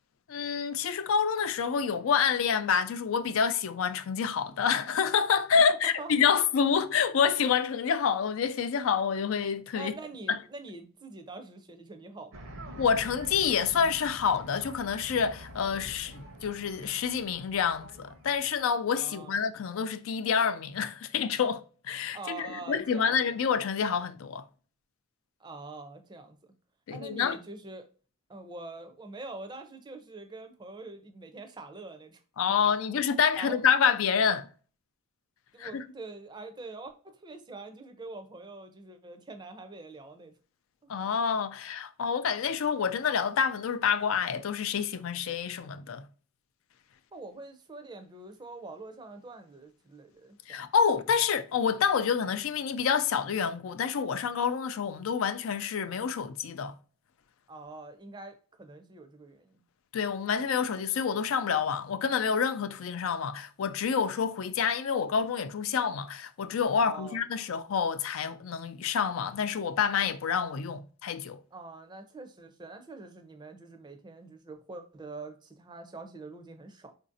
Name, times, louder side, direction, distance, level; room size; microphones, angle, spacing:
voice 1, 0.3-9.9 10.3-10.4 12.8-24.4 26.9-27.4 32.4-34.5 35.6-35.8 40.9-46.0 50.5-56.7 59.9-71.4, left 6 dB, 70° left, 0.4 m, -28 dB
voice 2, 6.0-6.3 9.7-12.5 19.0-19.4 22.1-23.3 25.4-26.4 26.9-27.9 28.3-32.2 33.3-33.6 35.5-40.4 40.8-40.9 47.1-50.7 57.5-59.6 66.7-67.2 71.5-76.9, right 3 dB, 20° right, 0.5 m, -44 dB
sound 1, 12.3-18.6, right 1 dB, 75° right, 0.7 m, -46 dB
3.9 x 2.6 x 2.5 m
head